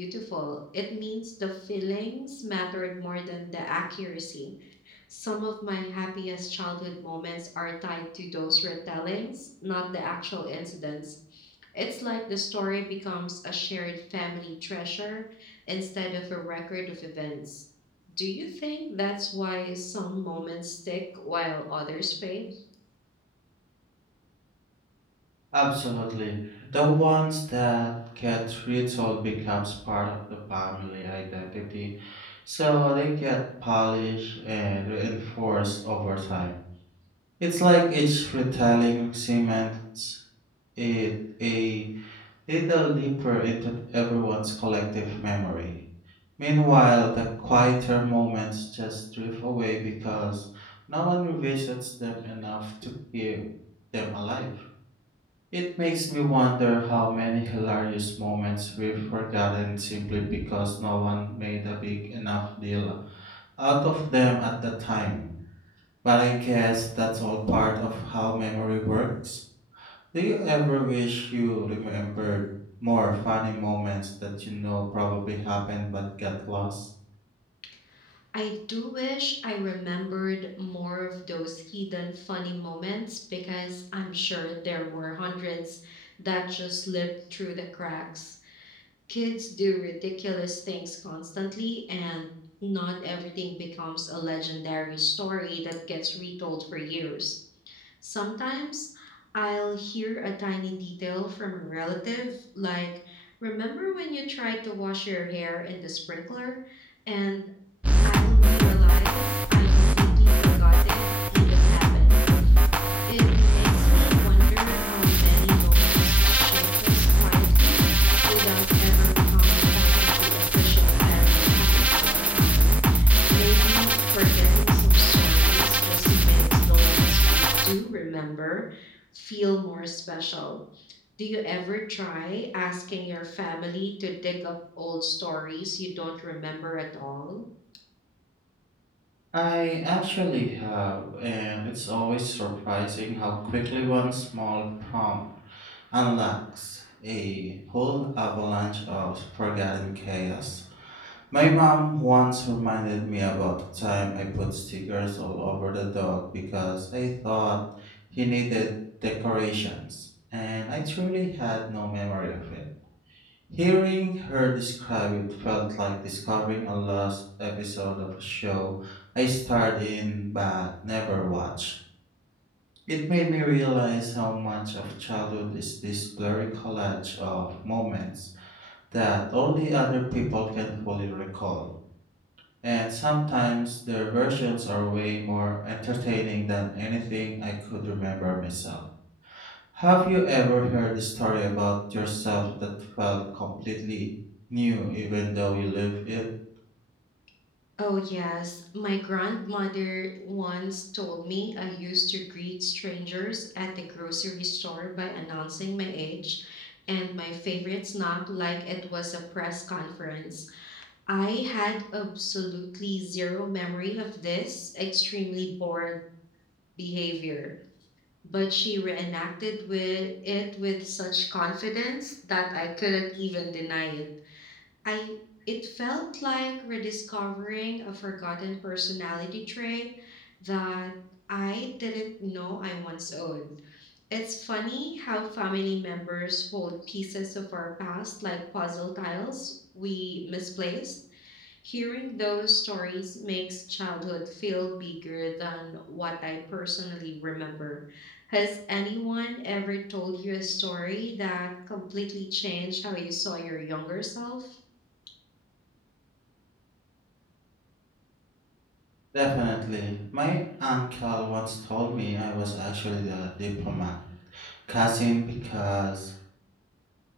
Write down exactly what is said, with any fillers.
Beautiful. It means the feelings mattered more than the accuracy. Some of my happiest childhood moments are tied to those retellings, not the actual incidents. It's like the story becomes a shared family treasure instead of a record of events. Do you think that's why some moments stick while others fade? Absolutely. The ones that get retold becomes part of the family identity, so they get polished and reinforced over time. It's like each retelling cements it a little deeper into everyone's collective memory. Meanwhile, the quieter moments just drift away because no one revisits them enough to keep them alive. It makes me wonder how many hilarious moments we've forgotten simply because no one made a big enough deal out of them at the time. But I guess that's all part of how memory works. Do you ever wish you remembered more funny moments that you know probably happened but got lost? I do wish I remembered more of those hidden funny moments because I'm sure there were hundreds that just slipped through the cracks. Kids do ridiculous things constantly, and not everything becomes a legendary story that gets retold for years. Sometimes I'll hear a tiny detail from a relative, like, remember when you tried to wash your hair in the sprinkler? And I'll realize I completely forgot it even happened. It makes me wonder how many moments surface quietly without ever becoming part of the official family conversation. Maybe forgetting some stories just makes the ones we do remember feel more special. Do you ever try asking your family to dig up old stories you don't remember at all? I actually have, and it's always surprising how quickly one small prompt unlocks a whole avalanche of forgotten chaos. My mom once reminded me about the time I put stickers all over the dog because I thought he needed decorations, and I truly had no memory of it. Hearing her describe it felt like discovering a lost episode of a show I starred in but never watched. It made me realize how much of childhood is this blurry collage of moments that only other people can fully recall. And sometimes their versions are way more entertaining than anything I could remember myself. Have you ever heard a story about yourself that felt completely new even though you lived it? Oh, yes. My grandmother once told me I used to greet strangers at the grocery store by announcing my age and my favorite snack like it was a press conference. I had absolutely zero memory of this extremely bored behavior, but she reenacted with it with such confidence that I couldn't even deny it. I It felt like rediscovering a forgotten personality trait that I didn't know I once owned. It's funny how family members hold pieces of our past like puzzle tiles we misplaced. Hearing those stories makes childhood feel bigger than what I personally remember. Has anyone ever told you a story that completely changed how you saw your younger self? Definitely. My uncle once told me I was actually the diplomat cousin because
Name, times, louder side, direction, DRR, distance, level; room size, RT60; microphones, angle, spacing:
voice 1, 0.0-4.5 4.9-17.6 18.2-22.6 77.9-88.8 89.1-92.3 92.6-97.4 97.7-107.5 108.0-112.6 113.1-130.9 131.2-137.4 197.8-216.0 216.8-217.5 218.2-225.1 225.5-230.9 231.3-254.6, left 2 dB, 55° left, 2 dB, 1.3 m, -32 dB
voice 2, 25.5-27.9 28.2-30.1 30.5-36.5 37.4-39.7 39.9-40.2 40.8-41.1 41.4-45.8 46.4-53.4 53.9-54.6 55.5-65.3 66.0-69.4 69.7-72.5 72.8-76.9 139.3-156.3 156.5-158.7 159.0-160.1 160.3-162.6 163.5-171.7 172.9-181.7 182.6-188.8 189.2-192.7 193.0-194.1 194.5-196.2 259.1-264.0 264.3-266.3, right 1 dB, 45° right, -3 dB, 2.7 m, -27 dB
sound 1, 107.8-127.7, right 1 dB, 10° right, 0.4 m, -19 dB
8.8 x 4.7 x 4.1 m, 0.63 s
head